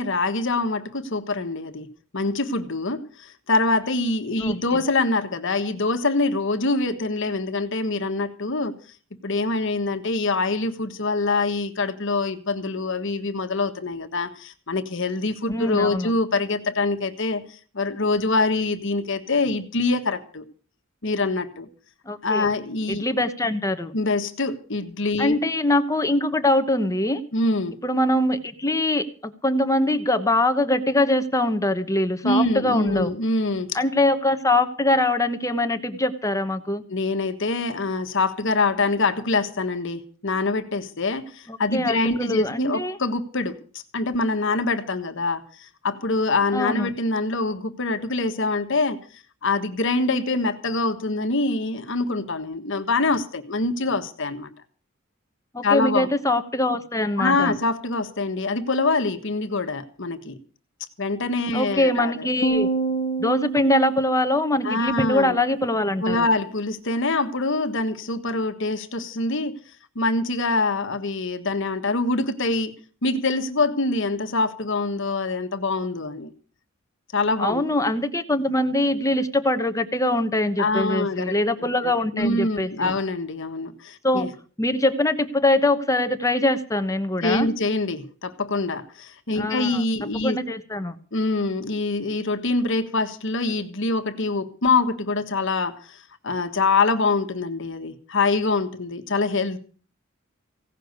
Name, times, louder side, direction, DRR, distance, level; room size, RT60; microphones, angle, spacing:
voice 1, 0.0-1.9 2.1-8.7 9.2-20.4 21.0-21.7 22.2-23.0 23.9-25.4 27.3-27.8 32.2-33.8 36.9-49.0 49.4-54.5 55.6-56.1 57.2-60.4 61.0-62.3 64.6-65.4 66.0-69.6 69.9-72.7 73.0-76.3 77.1-77.6 80.6-81.3 81.6-84.3 87.2-90.4 91.1-99.6, left 3 dB, 60° left, 8 dB, 1.4 m, -25 dB
voice 2, 4.4-4.8 15.5-16.1 22.1-22.5 22.9-23.9 25.2-27.2 27.8-33.1 33.7-36.8 41.5-43.0 46.5-46.9 55.5-57.5 61.5-62.7 63.2-66.3 77.4-82.9 84.0-84.3 84.6-87.5 89.4-89.7 90.2-91.0, left 1 dB, 15° left, 8 dB, 1.0 m, -23 dB
sound 1, 62.4-64.8, right 3 dB, 40° left, 0.8 m, -27 dB
16.5 x 6.6 x 9.5 m, 0.42 s
head